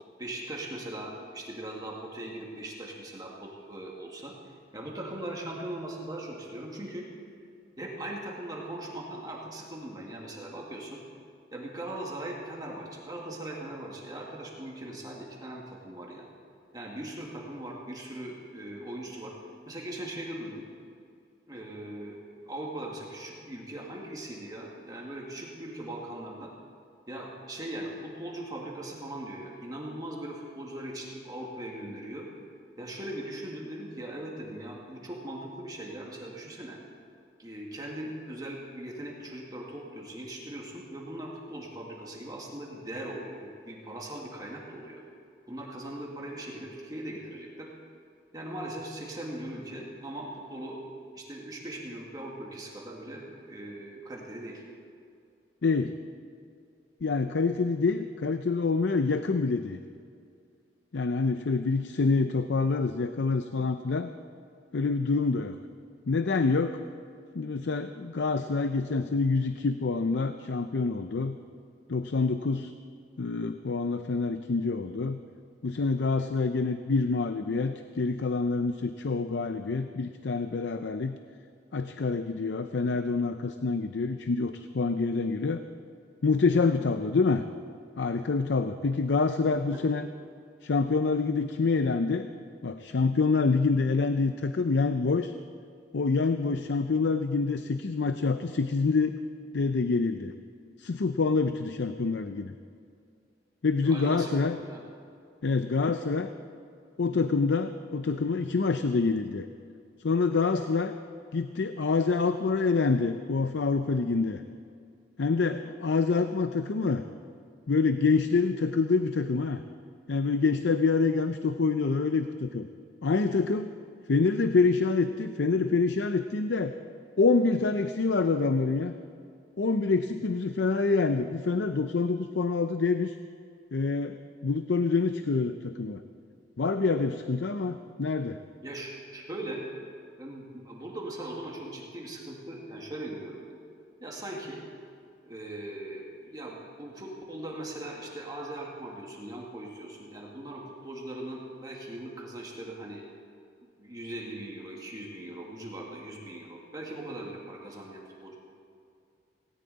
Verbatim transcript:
Beşiktaş mesela işte biraz daha potaya girip Beşiktaş mesela pot, e, olsa. Ya bu takımların şampiyon olmasını daha çok istiyorum. Çünkü hep aynı takımları konuşmaktan artık sıkıldım ben. Ya mesela bakıyorsun. Ya bir Galatasaray, Fenerbahçe. Galatasaray, Fenerbahçe. Ya arkadaş bu ülkenin sadece iki tane takım var ya. Yani bir sürü takım var, bir sürü e, oyuncusu var. Mesela geçen şeyde duydum. E, Avrupa'da mesela küçük bir ülke hangisiydi ya? Yani böyle küçük bir ülke Balkanlarda. Ya şey yani futbolcu fabrikası falan diyor ya. İnanılmaz böyle futbolcular yetiştirip Avrupa'ya gönderiyor. Ya şöyle bir düşündüm dedim ki ya evet dedim ya bu çok mantıklı bir şey ya. Mesela düşünsene. Kendin özel yetenekli çocukları topluyorsun, yetiştiriyorsun ve bunlar futbolcu fabrikası gibi aslında bir değer oluyor. Bir parasal bir kaynak oluyor. Bunlar kazandığı parayı bir şekilde Türkiye'ye de getirecekler. Yani maalesef seksen milyon ülke ama futbolu işte üç beş milyonluk bir Avrupa ülkesi kadar bile e, kaliteli değil. Değil. Yani kaliteli değil, kaliteli olmaya yakın bile değil. Yani hani şöyle bir iki seneyi toparlarız, yakalarız falan filan. Öyle bir durum da yok. Neden yok? Şimdi mesela Galatasaray geçen sene yüz iki puanla şampiyon oldu. doksan dokuz e, puanla Fener ikinci oldu. Bu sene Galatasaray gene bir mağlubiyet, geri kalanların ise çoğu galibiyet, bir iki tane beraberlik, açık ara gidiyor. Fener de onun arkasından gidiyor. Üçüncü otuz puan geriden geliyor. Muhteşem bir tablo değil mi? Harika bir tablo. Peki Galatasaray bu sene Şampiyonlar Ligi'nde kime elendi? Bak Şampiyonlar Ligi'nde elendiği takım Young Boys. O Young Boys Şampiyonlar Ligi'nde sekiz maç yaptı. sekizinde de, de yenildi. sıfır puanla bitirdi Şampiyonlar Ligi'ni. Ve bizim Galatasaray evet Galatasaray o takımda o takımda iki maçta da yenildi. Sonra Galatasaray gitti A Z Alkmaar'a elendi UEFA Avrupa Ligi'nde. Hem de A Z Alkmaar takımı böyle gençlerin takıldığı bir takım ha. Yani böyle gençler bir araya gelmiş top oynuyorlar öyle bir takım. Aynı takım Fener'i de perişan etti. Fener'i perişan ettiğinde on bir tane eksiği vardı adamların ya. on bir eksikli bizi Fener'e yendi. Bu Fener doksan dokuz puan aldı diye biz e, bulutların üzerine çıkıyoruz takıma. Var bir yerde bir sıkıntı ama nerede? Ya şöyle, ben burada mesela o zaman çok ciddi bir sıkıntı, yani şöyle görüyorum. Ya sanki e, ya bu futbolda mesela işte A Z Alkmaar diyorsun, Young Boys diyorsun. Yani bunların futbolcularının belki yıllık kazançları hani yüz elli bin euro, iki yüz bin euro, bu civarda yüz bin euro. Belki bu kadar bile para kazanmayan futbolcu.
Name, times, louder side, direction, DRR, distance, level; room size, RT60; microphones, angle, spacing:
voice 1, 0.2-4.3 4.7-7.1 7.8-11.0 11.5-16.3 16.7-20.6 21.5-26.5 27.1-32.2 32.8-36.8 37.4-45.0 45.5-47.7 48.3-54.6 103.8-104.8 138.6-139.6 140.2-143.6 144.0-144.6 145.2-153.0 153.8-158.4, right 1 dB, 20° right, -2 dB, 1.9 m, -40 dB
voice 2, 55.6-55.9 57.0-59.8 60.9-64.1 64.7-65.6 66.1-66.8 67.3-71.4 71.9-72.7 73.2-75.2 75.6-81.2 81.7-85.6 86.2-87.4 88.0-90.1 90.6-92.3 92.6-95.3 95.9-99.2 99.5-100.3 100.8-102.5 103.6-104.6 105.4-106.3 107.0-109.5 110.0-110.9 111.3-114.4 115.2-117.0 117.7-119.6 120.1-122.7 123.0-123.7 124.1-126.7 127.2-128.9 129.6-133.2 133.7-134.2 134.4-136.0 136.6-138.4, left 4 dB, 80° left, 9 dB, 0.5 m, -26 dB
18.0 x 17.5 x 4.0 m, 2.4 s
head